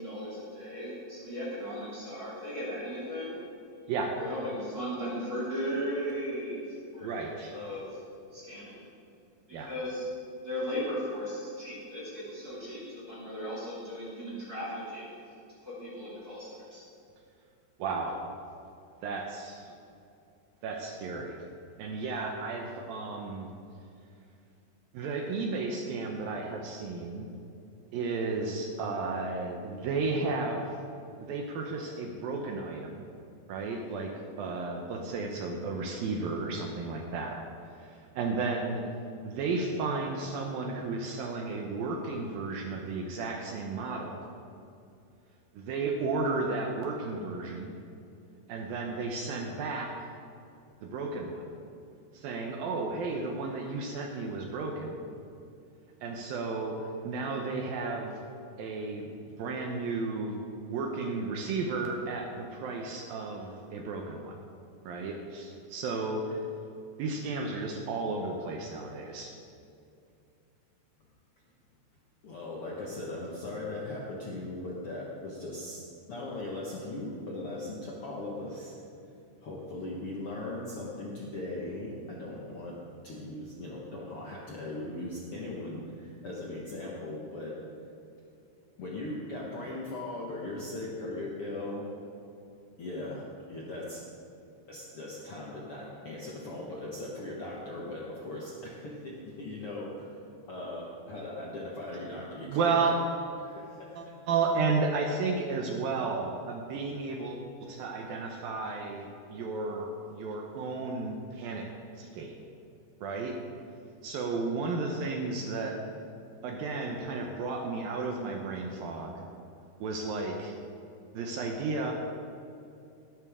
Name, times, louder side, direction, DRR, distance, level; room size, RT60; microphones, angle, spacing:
voice 1, 0.0-3.4 4.2-7.1 7.5-8.0 8.3-8.8 9.5-10.1 10.4-15.2 15.6-16.8, equal, 25° right, -6 dB, 2.4 m, -36 dB
voice 2, 7.0-7.5 9.5-9.7 17.8-18.2 19.0-19.7 20.6-21.4 21.8-23.5 24.9-27.3 27.9-30.8 31.2-33.0 33.5-37.4 37.7-38.9 39.2-44.2 45.5-47.7 48.5-50.1 50.8-51.5 52.1-55.0 56.0-58.2 58.6-59.1 59.4-60.4 60.7-64.4 64.8-66.4 67.0-69.3 102.5-102.9 104.0-111.7 112.0-112.3 113.0-113.4 114.0-115.8 116.4-119.2 119.8-120.6 121.1-121.9, right 3 dB, 75° right, 2 dB, 2.3 m, -33 dB
voice 3, 72.2-75.8 76.1-78.7 79.4-82.7 83.0-87.5 88.8-91.8 92.8-94.0 94.7-100.2 100.5-103.0 103.4-104.2, left 2 dB, 85° left, -4 dB, 1.2 m, -39 dB
18.5 x 11.0 x 3.6 m, 2.6 s
omnidirectional pair, 4.9 m